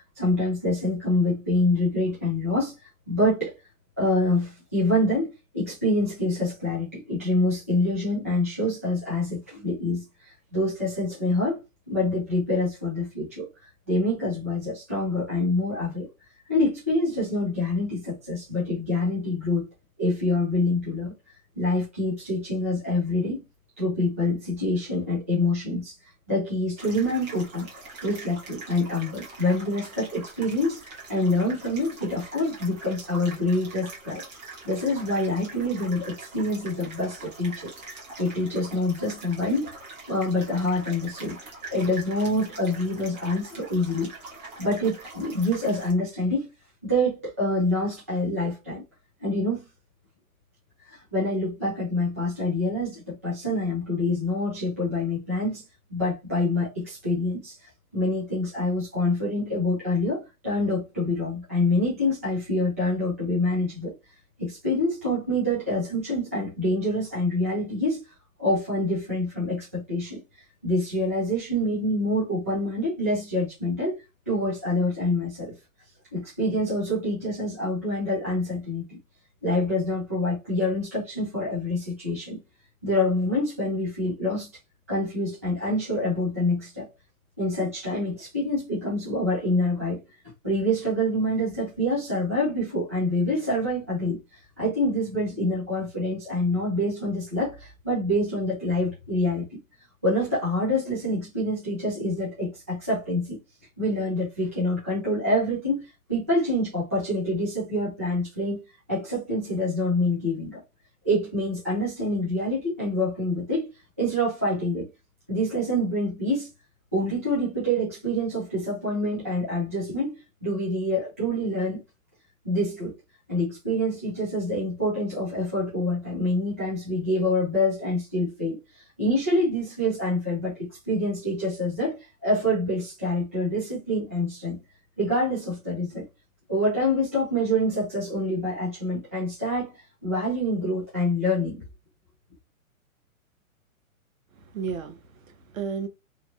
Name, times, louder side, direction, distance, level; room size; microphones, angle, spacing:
voice 1, 0.0-2.7 3.1-3.5 4.0-10.0 10.5-16.1 16.5-19.7 20.0-21.1 21.5-23.4 23.8-25.9 26.3-27.7 28.0-30.8 31.1-34.2 34.6-37.7 38.2-39.7 40.1-41.4 41.7-44.1 44.6-46.5 46.8-48.8 49.2-49.7 50.9-55.6 55.9-57.6 57.9-63.9 64.4-68.0 68.4-70.2 70.6-75.6 76.1-79.0 79.4-82.4 82.8-84.5 84.9-86.9 87.4-90.0 90.4-94.2 94.6-99.5 100.0-103.4 103.8-108.6 108.9-110.6 111.0-113.7 114.0-114.9 115.3-116.5 116.9-120.1 120.4-121.8 122.4-123.0 123.3-134.6 135.0-136.0 136.5-141.6, left 1 dB, 10° right, 0.4 m, -26 dB
sound 1, 26.8-45.9, right 3 dB, 30° right, 1.1 m, -43 dB
voice 2, 144.3-145.9, right 6 dB, 65° right, 0.8 m, -33 dB
2.9 x 2.6 x 2.3 m
hypercardioid pair, 160°, 42 cm